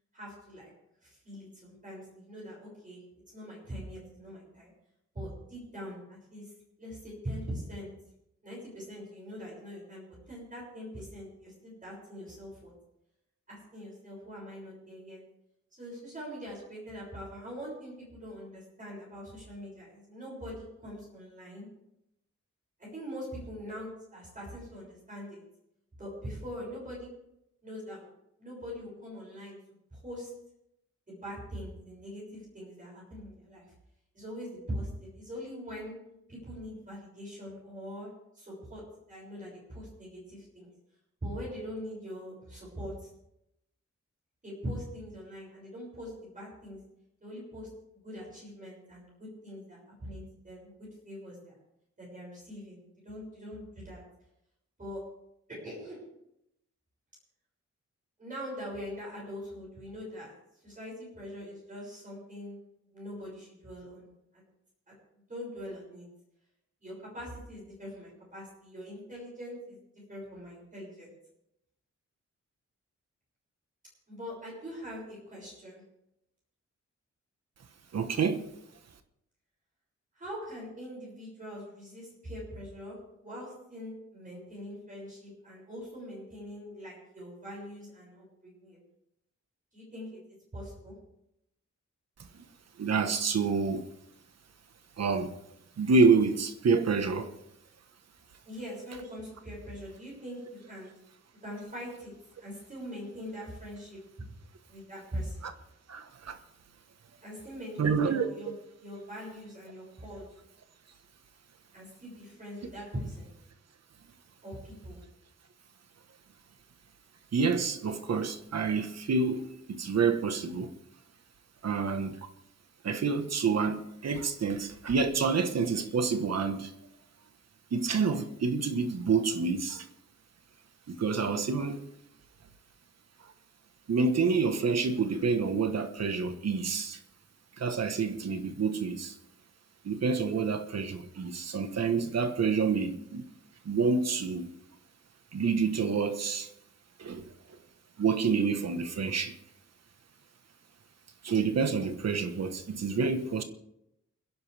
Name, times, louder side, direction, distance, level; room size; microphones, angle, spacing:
voice 1, 0.1-0.7 1.0-3.0 3.3-4.7 5.1-6.5 6.8-7.9 8.4-12.7 13.5-15.2 15.8-21.7 22.8-25.4 26.0-27.1 27.6-28.1 28.4-29.6 29.9-30.3 31.1-33.6 34.1-36.0 36.3-38.1 38.3-38.8 39.1-40.7 41.2-43.1 44.4-46.8 47.2-47.7 48.0-51.6 52.0-54.0 54.8-55.0 55.5-56.0 58.2-60.3 60.6-62.6 62.9-64.1 64.3-64.4 65.3-66.0 66.8-69.8 70.1-71.1 74.1-75.8 80.1-88.8 89.7-90.2 90.5-90.9 98.4-100.9 101.4-102.1 102.4-104.3 104.7-105.5 107.2-108.5 108.8-110.3 111.7-113.3 114.4-115.0, equal, 25° right, 6.6 m, -42 dB
voice 2, 77.9-78.5 92.8-93.9 95.0-95.3 95.8-97.3 105.4-105.5 105.9-106.4 107.8-108.3 117.3-120.7 121.6-122.3 122.8-126.7 127.7-129.9 130.9-131.8 133.2-133.3 133.9-137.0 137.6-139.1 139.8-143.2 143.6-144.5 145.3-146.5 147.0-147.3 148.0-149.3 151.2-153.4, right 5 dB, 60° right, 1.4 m, -28 dB
29.0 x 11.0 x 3.5 m
wide cardioid pair, 175°, 29 cm